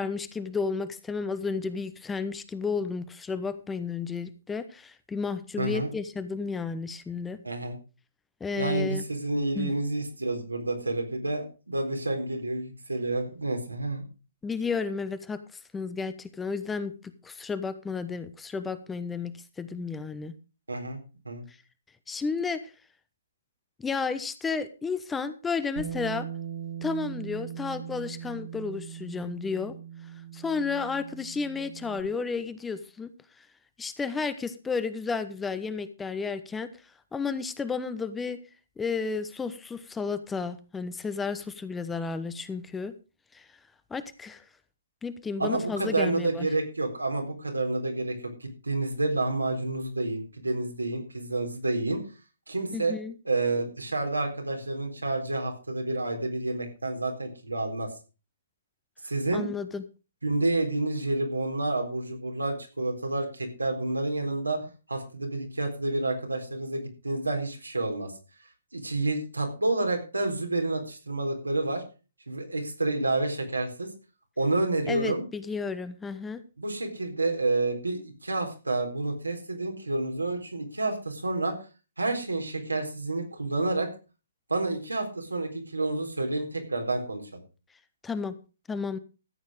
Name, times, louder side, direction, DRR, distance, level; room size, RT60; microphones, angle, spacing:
voice 1, 0.0-7.4 8.4-9.0 9.5-9.7 14.4-15.4 15.7-20.3 22.1-22.6 23.8-26.3 26.8-29.7 30.3-33.1 33.8-36.7 37.1-38.4 38.8-42.9 43.3-43.4 43.9-44.4 45.0-46.5 52.7-53.1 59.3-59.8 74.9-76.4 88.0-88.4 88.7-89.0, left 4 dB, 10° left, 12 dB, 1.0 m, -32 dB
voice 2, 5.6-5.9 7.4-7.8 8.6-14.0 20.7-21.0 21.2-21.4 45.4-52.0 52.5-52.9 53.3-57.9 59.0-59.4 60.2-68.1 68.7-71.8 72.3-73.9 74.4-75.2 76.6-81.6 82.0-83.9 84.5-87.2, right 2 dB, 85° right, 3 dB, 4.0 m, -29 dB
Bass guitar, 25.8-32.0, right 8 dB, 60° right, 3.8 m, -40 dB
14.0 x 8.6 x 4.9 m, 0.33 s
figure-of-eight pair, 130°, 0 cm